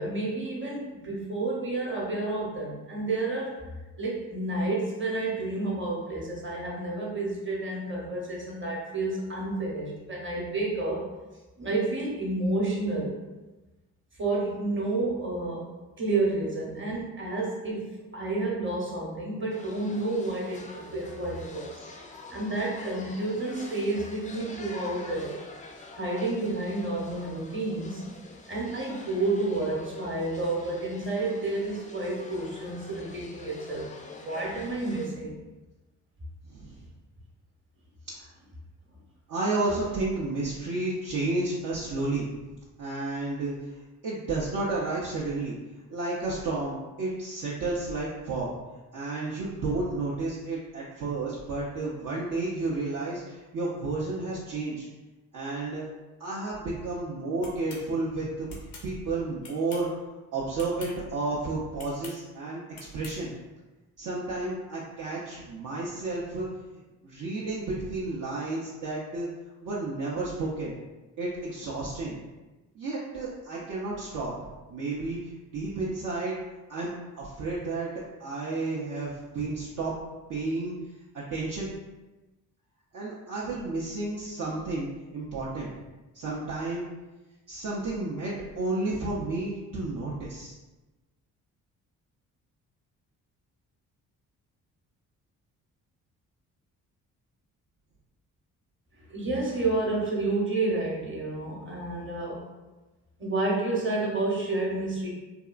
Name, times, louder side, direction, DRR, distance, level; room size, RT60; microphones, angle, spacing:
voice 1, 0.0-3.6 4.0-11.0 11.6-13.2 14.2-15.7 16.0-17.9 18.1-21.8 22.3-25.3 26.0-28.0 28.5-33.8 34.1-35.3 99.1-102.4 103.2-105.1, right 2 dB, 30° right, -3 dB, 1.0 m, -30 dB
sound 1, 19.5-35.1, left 3 dB, 20° left, 0.4 m, -46 dB
voice 2, 39.3-42.3 42.8-43.8 44.0-45.5 45.9-48.5 48.9-54.9 55.3-55.9 56.2-58.5 58.8-59.9 60.3-62.6 62.9-63.3 64.0-66.5 67.0-69.3 69.6-70.8 71.2-72.2 72.7-74.3 74.7-75.2 75.5-76.4 76.7-76.9 77.2-77.9 78.2-79.9 80.3-80.7 81.1-81.7 82.9-85.7 86.1-86.8 87.5-90.5, right 3 dB, 50° right, -6 dB, 0.6 m, -31 dB
sound 2, 57.4-57.8 58.5-58.9 59.4-59.9 60.5-60.9 61.8-62.2 62.7-63.2, left 3 dB, 90° left, 0.6 m, -45 dB
2.7 x 2.3 x 2.4 m, 1.1 s
supercardioid pair, 50°, 39 cm